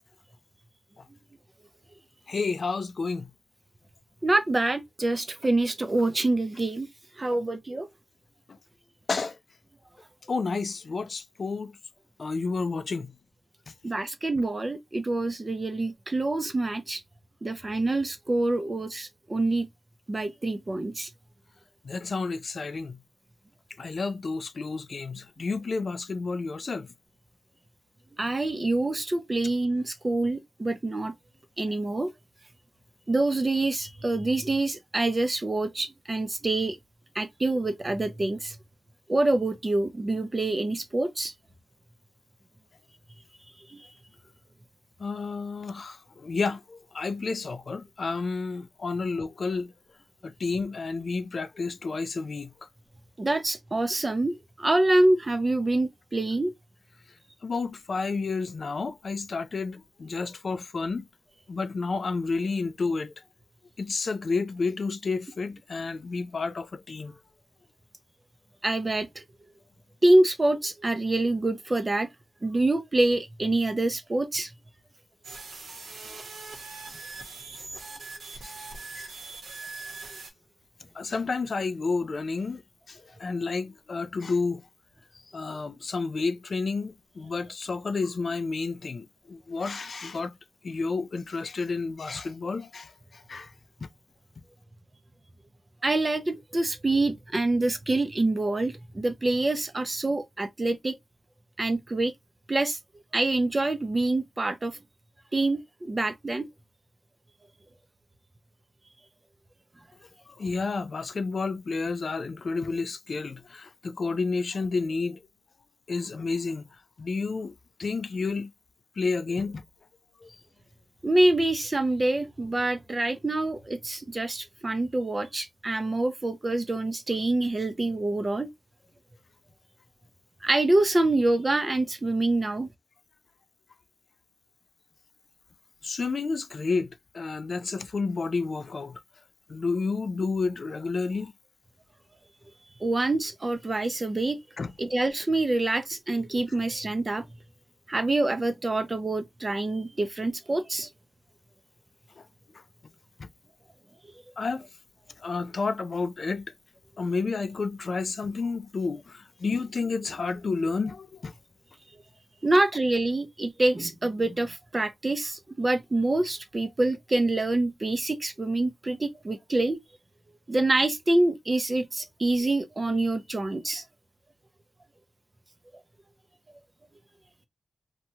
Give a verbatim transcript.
Hey, how's it going? Not bad, just finished watching a game. How about you? Oh, nice. What sports uh, you were watching? Basketball, it was really close match. The final score was only by three points. That sounds exciting. I love those close games. Do you play basketball yourself? I used to play in school, but not anymore. Those days, uh, these days, I just watch and stay active with other things. What about you? Do you play any sports? Uh, yeah, I play soccer. I'm on a local uh, team and we practice twice a week. That's awesome. How long have you been playing? About five years now. I started just for fun, but now I'm really into it. It's a great way to stay fit and be part of a team. I bet. Team sports are really good for that. Do you play any other sports? Sometimes I go running and like uh, to do uh, some weight training, but soccer is my main thing. What got you interested in basketball? I like it, the speed and the skill involved. The players are so athletic and quick. Plus, I enjoyed being part of team back then. Yeah, basketball players are incredibly skilled. The coordination they need is amazing. Do you think you'll play again? Maybe someday, but right now it's just fun to watch. I'm more focused on staying healthy overall. I do some yoga and swimming now. Swimming is great. Uh, that's a full body workout. Do you do it regularly? Once or twice a week. It helps me relax and keep my strength up. Have you ever thought about trying different sports? I've uh, thought about it. Or maybe I could try something too. Do you think it's hard to learn? Not really. It takes a bit of practice, but most people can learn basic swimming pretty quickly. The nice thing is it's easy on your joints.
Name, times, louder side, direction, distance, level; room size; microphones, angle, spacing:
voice 1, 2.3-3.3 7.3-7.4 8.5-8.6 9.1-9.4 10.3-11.8 12.2-13.1 21.8-23.0 23.8-26.9 45.0-49.7 50.2-52.7 57.4-61.0 61.5-63.1 63.8-67.1 78.3-78.7 79.0-79.1 79.7-79.9 80.9-82.6 82.9-84.6 85.3-90.4 90.6-93.5 93.8-93.9 110.3-115.2 115.9-116.6 117.0-117.5 117.8-118.5 119.0-119.6 120.2-120.4 135.8-139.0 139.5-141.3 144.6-144.7 152.2-152.3 153.2-153.3 154.4-154.6 155.2-156.4 157.0-161.3, left 4 dB, 55° left, 0.3 m, -30 dB
voice 2, 4.2-6.9 7.2-7.9 13.8-17.0 17.4-19.7 20.1-21.1 28.2-31.1 31.6-32.1 33.1-36.8 37.1-38.6 39.1-41.3 43.7-43.8 53.2-56.5 68.6-69.1 70.0-72.1 72.4-74.5 95.8-100.9 101.6-102.1 102.5-102.8 103.1-104.8 105.3-106.5 121.0-128.5 130.4-132.7 142.8-144.4 144.8-147.2 147.9-150.9 162.4-169.8 170.5-173.8, right 2 dB, 30° right, 0.5 m, -26 dB
sound 1, 75.2-80.3, right 3 dB, 90° right, 1.0 m, -41 dB
3.0 x 2.2 x 2.7 m
wide cardioid pair, 125°, 0 cm